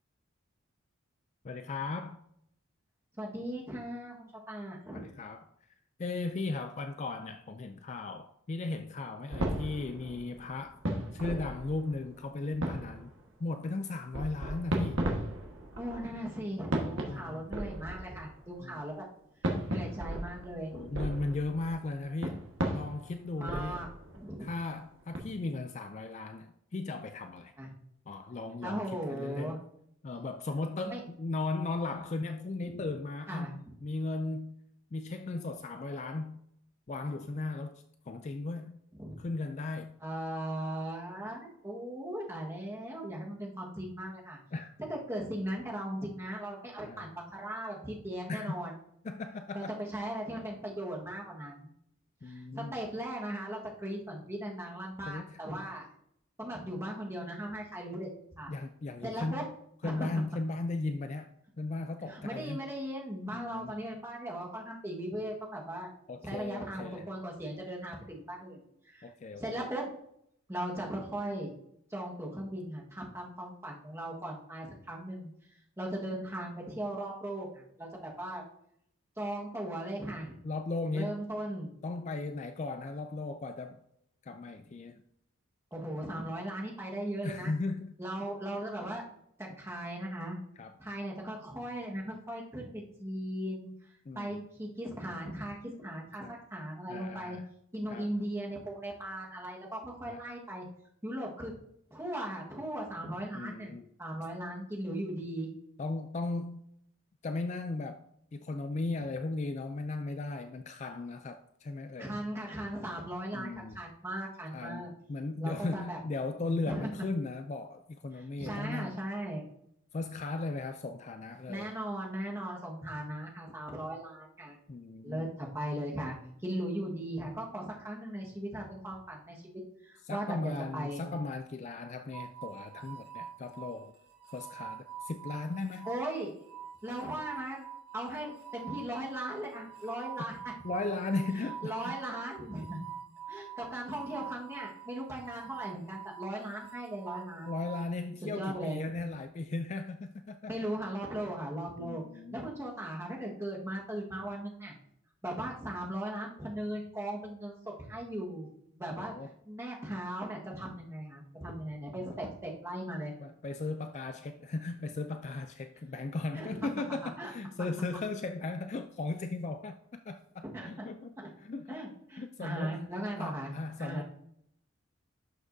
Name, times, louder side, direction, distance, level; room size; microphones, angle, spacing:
voice 1, 1.4-2.2 4.9-5.4 6.0-10.8 11.1-13.1 13.4-15.1 17.1-17.5 18.6-18.8 20.7-22.4 22.7-23.9 24.4-27.5 28.1-29.6 30.0-34.6 34.9-36.4 36.9-38.8 39.2-40.0 44.5-44.8 46.8-47.1 48.3-48.6 49.0-49.8 52.2-52.7 55.0-55.4 58.5-59.5 59.8-62.6 63.3-63.7 66.1-67.0 69.0-69.4 80.4-81.2 81.8-83.8 84.2-85.0 87.2-87.9 90.6-90.8 94.1-94.4 96.1-96.3 96.9-97.5 97.9-98.1 100.1-100.2 103.3-103.9 105.8-106.6 107.2-108.0 108.3-112.2 113.3-113.8 114.5-119.0 119.9-121.7 124.7-125.3 130.1-133.9 134.3-135.9 140.6-142.0 147.5-150.5 151.8-152.5 158.9-159.3 162.0-162.3 163.2-171.1 171.4-171.8 172.1-172.9 173.2-174.0, left 3 dB, 35° left, 0.3 m, -37 dB
voice 2, 3.2-5.0 15.8-19.0 19.4-20.9 23.3-23.9 24.1-24.5 27.6-27.7 28.6-29.6 30.8-31.0 32.6-32.8 33.3-33.5 39.0-39.1 40.0-44.4 44.9-48.8 49.5-51.7 52.2-55.9 56.4-58.5 59.0-59.4 59.8-60.1 62.1-65.9 66.2-69.9 70.5-71.5 71.9-78.4 79.2-80.3 80.9-81.7 85.7-87.5 88.0-89.0 89.4-90.4 90.8-97.4 97.7-100.7 101.0-101.5 101.9-103.7 104.0-105.5 112.0-114.9 115.4-116.0 116.4-116.9 118.1-119.4 121.5-124.5 125.0-126.2 126.4-129.4 129.8-131.0 135.8-136.3 136.8-137.6 137.9-140.5 141.3-142.8 143.3-147.5 148.2-148.8 150.5-152.0 152.3-154.8 155.2-159.1 159.4-163.1 166.3-166.5 167.2-167.3 170.4-170.9 171.2-171.3 171.7-173.5 173.8-174.0, right 1 dB, 10° right, 1.4 m, -38 dB
sound 1, 9.3-12.3 12.5-13.3 14.1-16.3 16.7-18.6 19.4-24.5 25.1-25.2, right 1 dB, 65° right, 1.3 m, -36 dB
sound 2, 132.1-147.8, right 8 dB, 85° right, 1.5 m, -46 dB
11.0 x 6.0 x 2.6 m
head